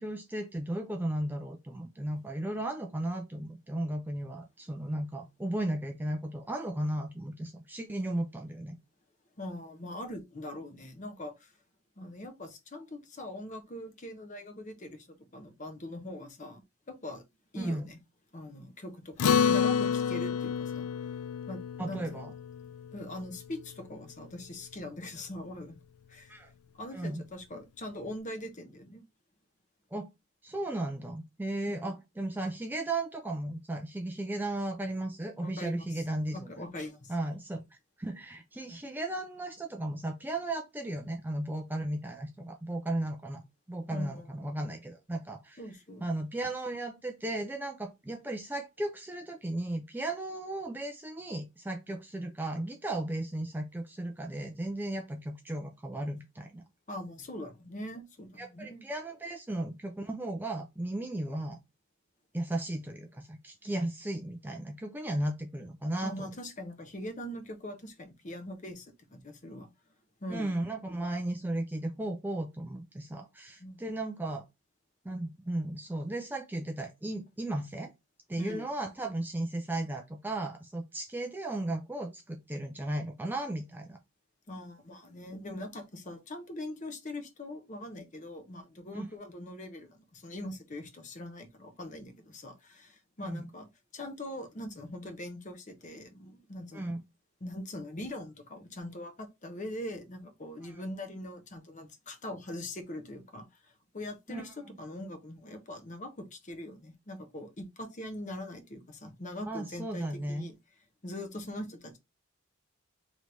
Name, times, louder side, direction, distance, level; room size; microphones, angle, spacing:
voice 1, 0.0-8.8 17.6-17.9 21.8-22.3 26.3-26.5 26.9-27.2 29.9-30.1 30.4-36.5 37.1-37.6 38.0-43.4 43.7-45.6 46.0-56.6 58.4-61.6 62.3-66.3 70.3-74.4 75.0-77.9 78.3-84.0 88.9-89.1 93.2-93.5 96.7-97.0 100.6-100.8 104.3-104.4 109.5-110.5, right 1 dB, 10° right, 0.4 m, -35 dB
voice 2, 9.4-11.5 12.0-16.6 16.9-17.2 17.5-18.0 18.3-21.1 21.5-21.6 21.8-22.2 22.9-25.8 26.1-26.4 26.8-29.1 31.7-31.9 35.4-36.0 36.3-37.1 43.9-44.4 45.6-46.0 56.9-58.9 66.0-69.7 70.2-70.5 73.6-73.8 78.4-78.6 84.5-93.7 93.9-96.9 97.4-110.5 111.0-112.0, left 1 dB, 35° left, 0.8 m, -42 dB
Acoustic guitar, 19.2-23.9, left 7 dB, 90° left, 0.4 m, -30 dB
3.9 x 3.1 x 3.3 m
head